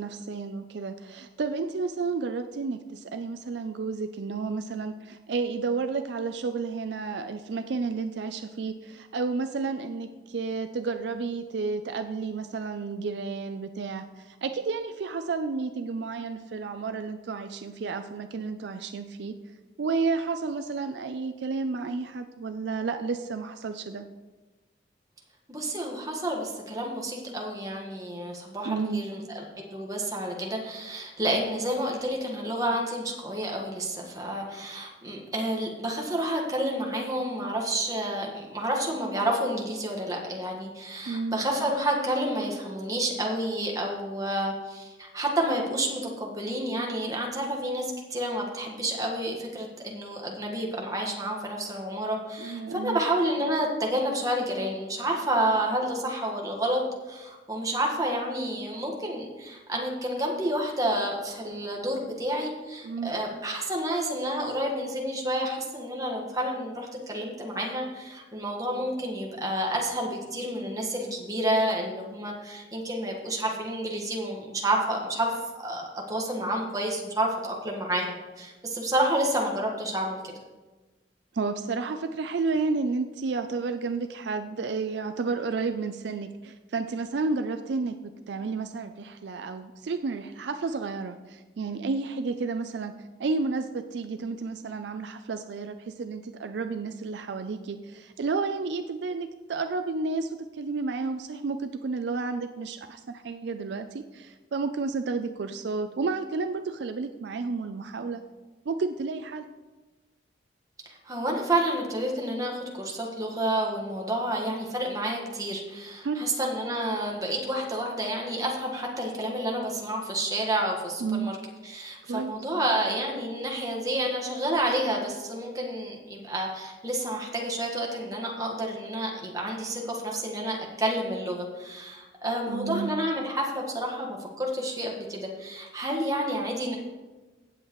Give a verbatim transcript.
نفسيًا وكده. طب أنتِ مثلًا جرّبتِ إنِّك تسألي مثلًا جوزِك إن هو مثلًا آآ يدوّر لِك على شغل هنا في المكان اللي أنتِ عايشة فيه، أو مثلًا إنِّك تجرّبي ت تقابلي مثلًا جيران بتاع، أكيد يعني في حصل meeting معيّن في العمارة اللي أنتم عايشين فيها أو في المكان اللي أنتم عايشين فيه، وحصل مثلًا أي كلام مع أي حد والّا لأ لسه ما حصلش ده؟ بُصّي، هو حصل بس كلام بسيط أوي يعني صباح إمم، الخير، مساء الخير، وبس على كده، لإن زي ما قُلت لِك أنا اللغة عندي مش قوية أوي لسه، ف م آآ باخاف أروح أتكلم معاهم ما أعرفش ما أعرفش هُم بيعرفوا إنجليزي والّا لأ، يعني إمم، باخاف أروح أتكلم ما يفهمونيش أوي أو حتى ما يبقوش متقبلين يعني، لأ أنتِ عارفة في ناس كتيرة ما بتحبش أوي فكرة إنه أجنبي يبقى م عايش معاهم في نفس العمارة، إمم، فأنا إمم. باحاول إن أنا أتجنب شوية الجيران، مش عارفة هل ده صح والّا غلط، ومش عارفة يعني ممكن أنا كان جنبي واحدة في الدور بتاعي إمم، آآ، حاسة إن هي سنها قريب من سني شوية، حاسة إن أنا لو فعلًا رُحت اتكلمت معاها الموضوع ممكن يبقى أسهل بكتير من الناس الكبيرة اللي هُم يمكن ما يبقوش عارفين إنجليزي ومش عارفة مش هاعرف أ أتواصل معاهم كويس ومش هاعرف أتأقلم معاهم، بس بصراحة لسه ما جرّبتش أعمل كده. هو بصراحة فكرة حلوة يعني إن أنتِ يعتبر جنبِك حد آآ يعتبر قريب من سنِّك، فأنتِ مثلًا جرّبتِ إنِّك بك تعملي مثلًا رحلة أو سيبِك من الرحلة، حفلة صغيّرة، يعني أي حاجة كده مثلًا، أي مناسبة تيجي تقومي أنتِ مثلًا عاملة حفلة صغيّرة بحيث إن أنتِ تقرّبي الناس اللي حواليكِ، اللي هو يعني إيه، تبدئي إنِّك تقرّبي الناس وتتكلّمي معاهم، صحيح ممكن تكون اللغة عندِك مش أحسن حاجة دلوقتي، فممكن مثلًا تاخدي كورسات، ومع الكلام برضه خلّي بالِك معاهم والمحاولة ممكن تلاقي حل. هو أنا فعلًا ابتديت إن أنا آخُد كورسات لغة والموضوع يعني فارق معايا كتير، حلو، حاسة إن أنا بقيت واحدة، واحدة يعني أفهم حتى الكلام اللي أنا باسمعه في الشارع أو في السوبر إمم، ماركت، كويس. فالموضوع يعني من الناحية دي أنا شغّالة عليها، بس ممكن يبقى لسه محتاجة شوية وقت إن أنا أقدر إن أنا يبقى عندي ثقة في نَفْسي إن أنا أتكلّم اللغة. آآ موضوع إن أنا إمم. أعمل حفلة بصراحة ما فكّرتش فيه قبل كده، هل يعني عادي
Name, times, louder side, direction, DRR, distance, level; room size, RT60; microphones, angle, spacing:
voice 1, 0.0-19.3 19.8-24.1 28.6-29.0 41.1-41.4 52.4-53.0 62.8-63.1 81.3-88.0 88.3-92.9 93.2-108.2 108.7-109.4 116.0-116.2 121.0-121.3 122.1-122.3 132.5-132.9, right 4 dB, 65° right, 9 dB, 0.4 m, -31 dB
voice 2, 25.5-29.4 29.7-80.3 110.8-121.4 121.6-136.8, right 1 dB, 20° right, -1 dB, 1.4 m, -30 dB
16.5 x 7.4 x 3.1 m, 1.2 s
head